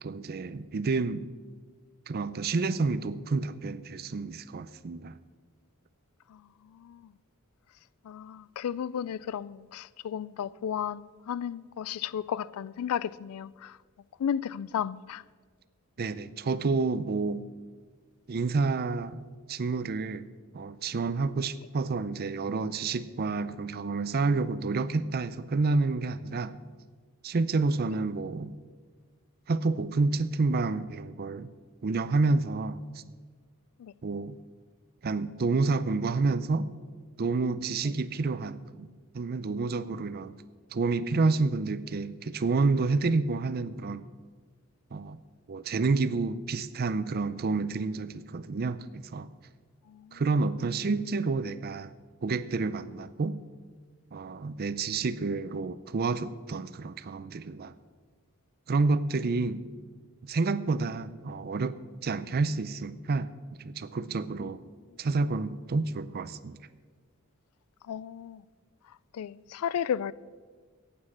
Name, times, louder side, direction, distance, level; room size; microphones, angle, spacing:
voice 1, 0.0-1.3 2.1-5.2 16.0-17.5 18.3-20.3 20.5-26.6 27.2-28.6 29.5-31.5 31.8-32.8 34.0-34.4 35.0-36.7 37.2-38.9 39.1-40.4 40.7-44.0 44.9-45.2 45.5-48.9 49.1-49.3 50.1-51.9 52.2-53.4 54.1-57.7 58.7-59.6 60.2-61.7 62.0-63.3 63.6-64.6 65.0-66.6, right 3 dB, 45° right, 0.5 m, -29 dB
voice 2, 6.7-7.1 8.1-13.8 14.2-15.2 33.8-33.9 49.9-50.2 64.4-64.5 67.9-68.4 69.1-70.1, left 8 dB, 75° left, 0.3 m, -34 dB
9.4 x 8.6 x 7.3 m
head